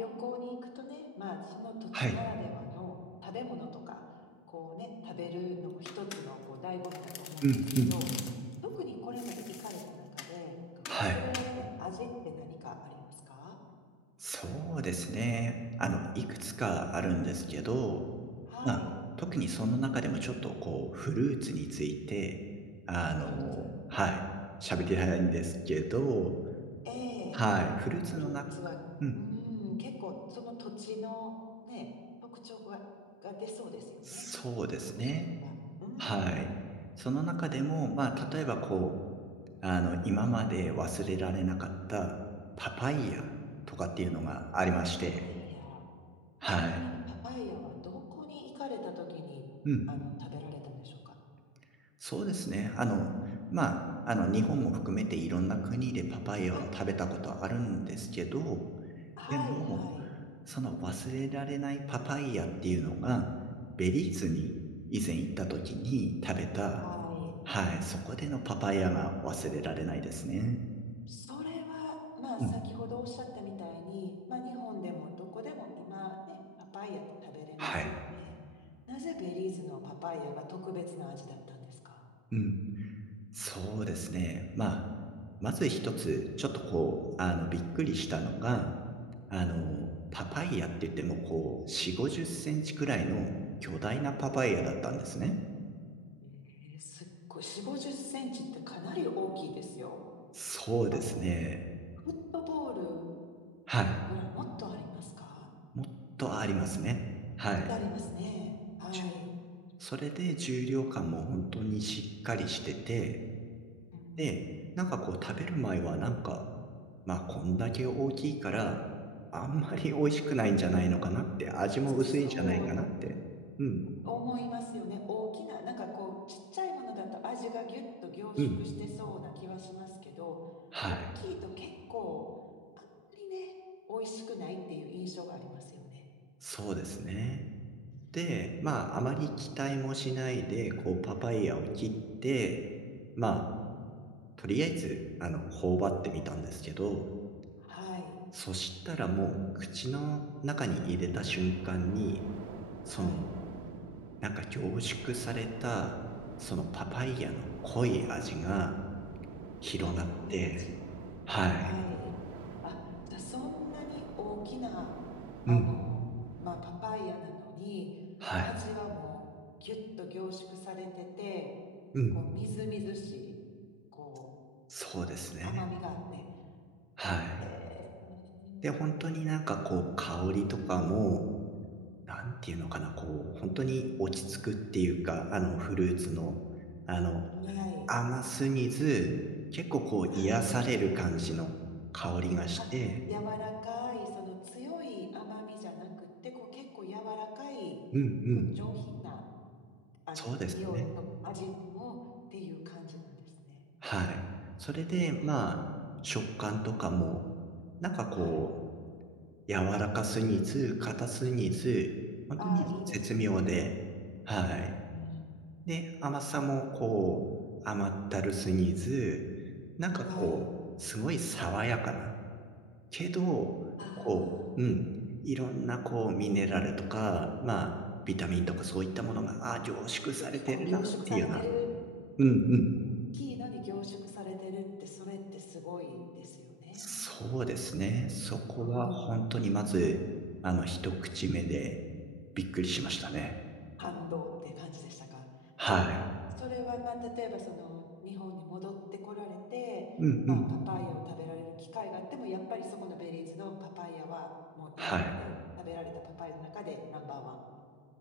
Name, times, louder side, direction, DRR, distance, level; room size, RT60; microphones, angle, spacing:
voice 1, 0.0-4.0 4.5-7.5 7.9-8.1 8.6-13.6 18.5-18.9 23.2-23.7 25.4-25.6 26.8-27.4 28.1-28.8 29.1-31.3 31.6-31.9 32.4-32.8 33.2-34.3 35.0-35.1 35.4-35.5 35.8-36.3 45.0-45.8 46.5-49.4 49.9-51.2 56.5-56.6 59.2-60.1 66.7-67.3 71.1-76.4 76.7-78.4 78.9-82.1 89.6-89.8 96.2-100.0 100.9-101.3 102.0-103.1 103.9-105.5 107.5-109.3 113.9-114.4 120.1-120.3 122.0-122.7 124.0-130.4 130.9-132.2 132.8-133.5 133.9-136.0 143.5-143.7 147.6-148.1 152.9-153.2 159.8-160.7 161.5-162.1 162.6-162.8 163.1-164.9 165.5-166.1 166.4-167.9 168.4-169.3 169.6-171.5 172.1-173.3 173.9-174.3 175.0-176.2 177.4-178.8 182.2-182.3 187.3-187.9 190.1-190.4 192.6-192.7 193.0-197.8 198.4-199.2 200.1-202.0 202.3-203.6 205.2-205.6 208.1-208.4 212.4-213.5 214.9-215.4 219.9-220.4 223.8-224.6 230.2-231.7 233.1-236.9 238.6-239.2 242.8-242.9 243.8-245.3 245.7-245.8 246.4-249.8 250.2-254.3 254.6-257.4, left 4 dB, 70° left, 6 dB, 1.1 m, -41 dB
Domestic sounds home sounds, 5.8-6.5 6.8-8.6 9.2-10.4 10.8-11.0 11.3-11.6, left 9 dB, 40° left, 0.5 m, -45 dB
voice 2, 7.4-7.9 10.9-11.2 14.2-18.1 18.6-18.8 19.2-22.4 22.9-24.2 24.6-26.4 27.3-28.4 29.0-29.1 34.1-35.3 36.0-36.5 37.0-39.0 39.6-42.2 42.6-43.3 43.7-45.3 46.4-46.8 49.6-49.9 52.0-53.1 53.5-58.6 59.3-59.8 60.0-60.1 60.5-63.3 63.8-64.5 64.9-66.8 67.5-70.6 72.4-72.5 77.6-77.9 82.3-82.9 83.3-84.8 85.4-88.7 89.3-93.3 93.6-95.4 100.4-101.7 103.7-104.0 105.7-105.9 106.2-107.0 107.4-107.7 108.9-109.0 109.8-113.2 114.2-114.4 114.8-116.5 117.1-118.9 119.3-123.1 123.6-123.9 128.4-128.6 130.7-131.0 136.4-137.5 138.1-142.6 143.2-143.5 144.4-147.1 148.3-152.2 152.9-153.3 154.2-156.0 156.4-158.8 159.6-160.7 161.3-161.7 165.5-165.7 168.2-168.5 171.9-172.2 174.7-175.6 177.0-177.4 178.6-181.3 182.1-186.4 186.9-187.3 187.9-189.2 189.5-191.5 191.9-193.0 197.9-198.5 200.2-200.9 203.8-204.2 204.6-205.6 206.0-207.3 207.8-208.5 209.5-211.9 212.3-213.7 214.3-214.8 215.7-217.3 217.6-219.2 219.8-220.5 220.8-222.1 222.9-223.6 224.0-224.9 225.2-227.8 228.1-231.4 232.2-232.7 236.7-240.0 240.4-241.8 242.4-243.4 245.6-246.0 250.0-250.5 254.8-255.1, right 3 dB, 10° right, 4 dB, 0.5 m, -32 dB
sound 1, 150.7-166.6, right 6 dB, 60° right, 0.6 m, -46 dB
7.7 x 6.3 x 5.7 m, 2.1 s
supercardioid pair, 170°, 0 cm